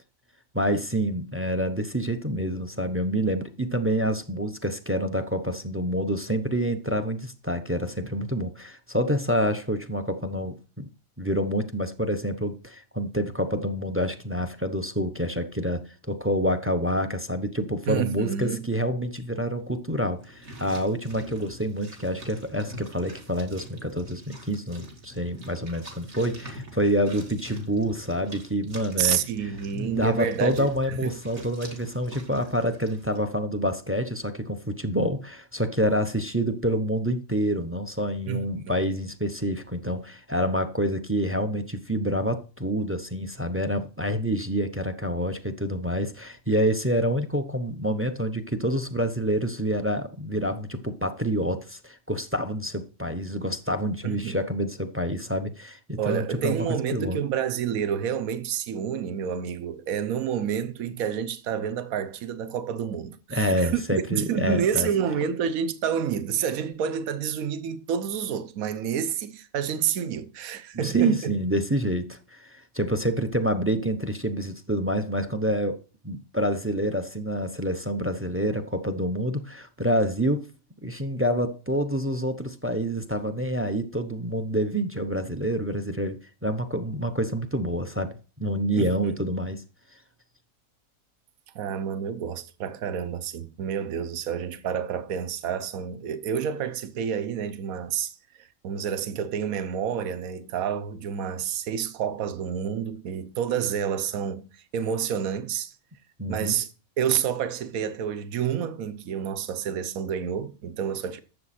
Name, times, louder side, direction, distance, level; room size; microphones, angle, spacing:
voice 1, 0.5-10.9 11.2-15.8 16.1-29.2 29.7-57.2 61.5-61.6 63.3-64.9 70.8-80.5 80.8-89.6 106.2-106.5, equal, 10° right, 0.6 m, -27 dB
voice 2, 17.9-18.7 29.0-31.1 38.3-38.7 54.0-54.4 56.0-71.3 88.8-89.2 91.5-105.7 106.3-106.7 107.0-111.2, right 8 dB, 75° right, 1.3 m, -29 dB
sound 1, 20.2-33.2, right 1 dB, 50° right, 2.7 m, -45 dB
12.5 x 7.5 x 4.3 m
omnidirectional pair, 1.5 m